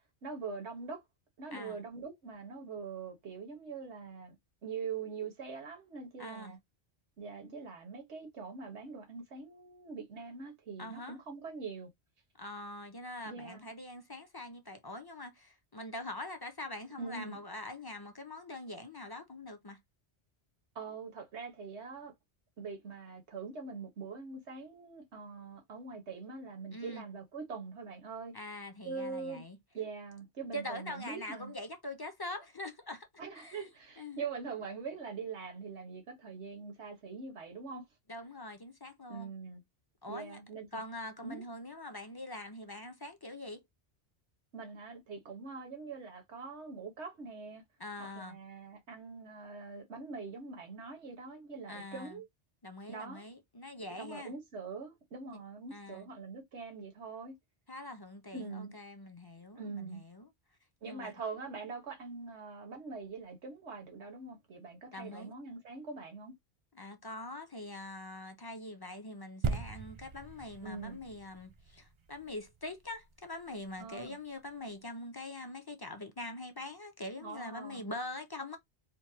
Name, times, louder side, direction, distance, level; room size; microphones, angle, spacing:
voice 1, 0.2-1.0 1.4-4.4 4.6-6.6 7.2-11.9 13.2-13.7 17.0-17.4 20.7-22.1 22.6-28.4 28.8-29.4 29.7-31.5 33.2-37.9 39.1-39.6 40.1-40.8 41.2-41.4 44.5-47.6 48.0-52.3 52.9-53.2 54.0-57.4 58.3-58.7 59.6-60.0 60.8-66.3 70.6-71.0 73.8-74.2 77.2-77.9, right 4 dB, 85° right, 1.5 m, -43 dB
voice 2, 6.2-6.6 10.8-11.2 12.4-19.8 26.7-27.0 28.3-29.6 30.5-33.1 33.3-33.7 34.0-34.2 38.1-39.3 40.0-40.4 40.7-43.6 47.8-48.4 51.7-52.2 52.6-54.3 55.7-56.1 57.7-60.3 60.8-61.1 64.9-65.3 66.7-78.6, left 1 dB, 25° left, 0.6 m, -44 dB
sound 1, 69.4-73.0 73.6-73.7, right 4 dB, 40° right, 0.4 m, -39 dB
4.5 x 2.2 x 2.7 m
omnidirectional pair, 1.1 m